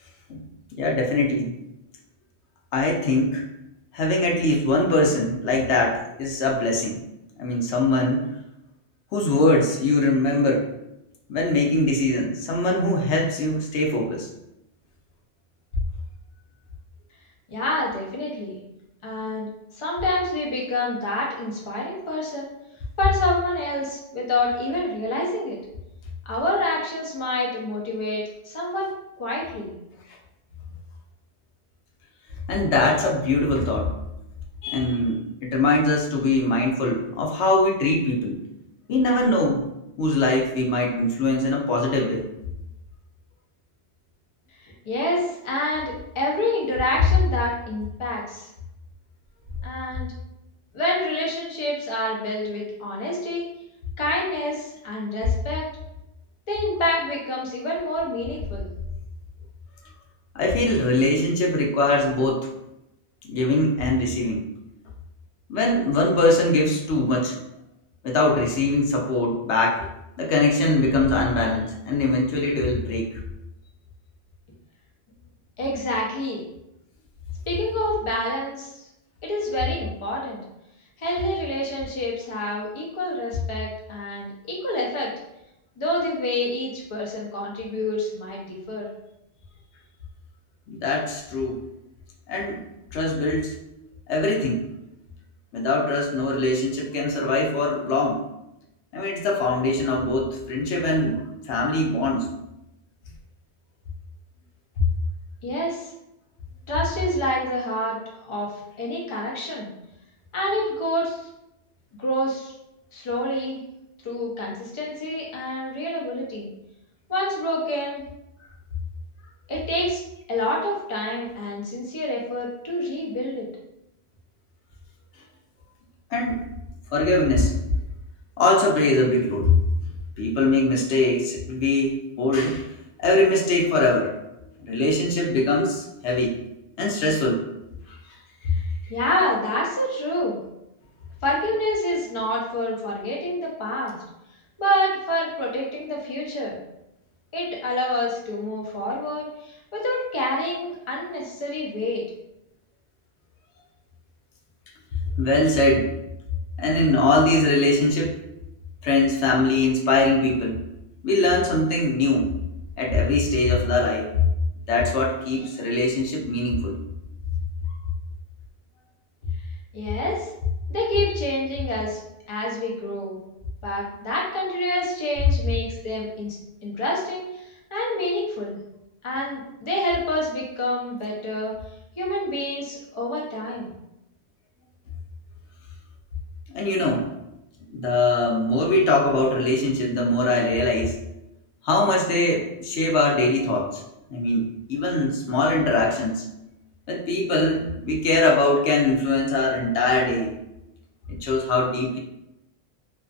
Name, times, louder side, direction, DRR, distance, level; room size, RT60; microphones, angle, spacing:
voice 1, 0.7-1.5 2.7-3.4 3.9-7.0 7.4-8.2 9.1-10.7 11.3-14.3 32.5-33.9 34.6-38.4 38.9-39.7 40.0-42.3 60.3-62.5 63.2-64.4 65.5-67.4 68.0-69.9 70.2-73.1 90.7-91.7 92.3-93.6 94.1-94.7 95.5-98.3 98.9-102.3 126.1-126.5 126.9-127.6 128.4-129.6 130.2-132.7 133.0-134.1 134.6-136.4 136.8-137.5 138.4-138.5 155.2-155.9 156.6-158.2 158.8-160.6 161.0-162.3 162.8-164.1 164.7-166.8 186.5-187.1 187.7-191.0 191.6-193.8 194.1-196.2 196.9-200.3 201.1-202.0, left 2 dB, 90° left, 0 dB, 0.9 m, -22 dB
voice 2, 17.5-18.6 19.0-19.5 19.7-22.5 23.0-25.6 26.3-28.9 29.2-29.7 44.6-48.5 49.6-50.1 50.7-53.5 54.0-55.6 56.5-58.7 75.6-76.4 77.5-78.8 79.2-80.4 81.0-85.1 85.8-88.9 105.4-105.9 106.7-108.5 108.8-109.7 110.3-111.2 112.0-112.5 112.9-113.6 114.0-116.5 117.1-118.0 119.5-120.0 120.3-123.5 138.9-140.4 141.2-144.0 144.6-146.6 147.3-152.0 169.7-170.3 170.7-172.0 172.3-173.2 173.6-176.4 176.6-178.6 179.0-181.5 182.0-183.7, left 1 dB, 35° left, -3 dB, 0.5 m, -27 dB
2.5 x 2.4 x 2.3 m, 0.86 s
omnidirectional pair, 1.1 m